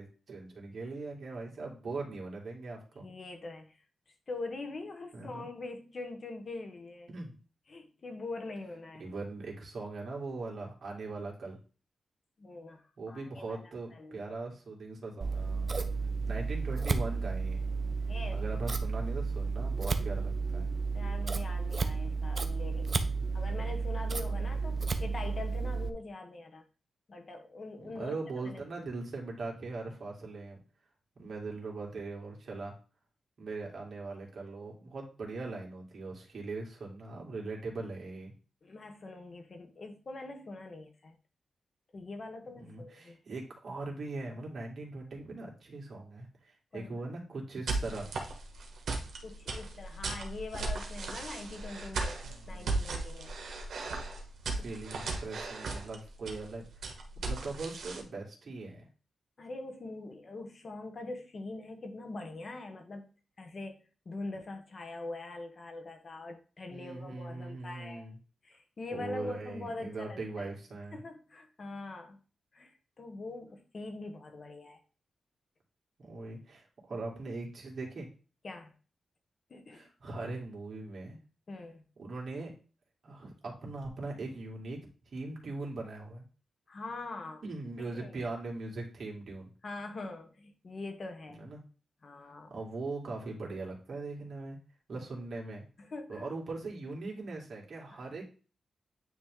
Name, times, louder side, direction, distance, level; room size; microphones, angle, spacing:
voice 1, 0.0-3.1 5.1-5.5 7.1-7.3 9.0-11.6 13.0-15.7 16.3-17.6 18.3-20.6 23.2-23.4 27.8-30.6 31.2-32.7 33.4-38.3 42.6-48.1 52.2-52.8 53.9-54.0 54.5-56.6 57.2-58.8 66.7-68.2 68.9-71.0 76.0-78.1 79.7-81.2 82.0-82.5 83.0-84.8 85.1-86.2 87.4-89.5 91.3-91.6 92.5-94.6 94.9-95.7 96.1-98.2, right 3 dB, 55° right, 2.2 m, -40 dB
voice 2, 3.0-3.8 4.3-7.1 7.7-9.1 12.4-13.6 13.9-14.2 18.1-18.4 20.9-23.0 23.3-26.6 27.1-28.9 38.6-41.1 41.9-43.2 46.7-46.9 49.2-52.2 52.5-53.3 54.5-54.7 59.4-63.0 63.4-68.1 68.4-70.5 70.9-72.2 72.5-74.8 78.4-78.7 79.5-79.9 81.5-81.8 86.7-87.4 87.8-88.1 89.6-91.4 92.0-92.5 95.8-96.2 97.9-98.2, left 2 dB, 45° left, 1.1 m, -43 dB
Scissors, 15.2-25.9, right 4 dB, 40° right, 0.6 m, -32 dB
sound 1, 47.7-58.0, right 3 dB, 80° right, 1.4 m, -37 dB
9.3 x 3.1 x 3.7 m
wide cardioid pair, 115°, 0 cm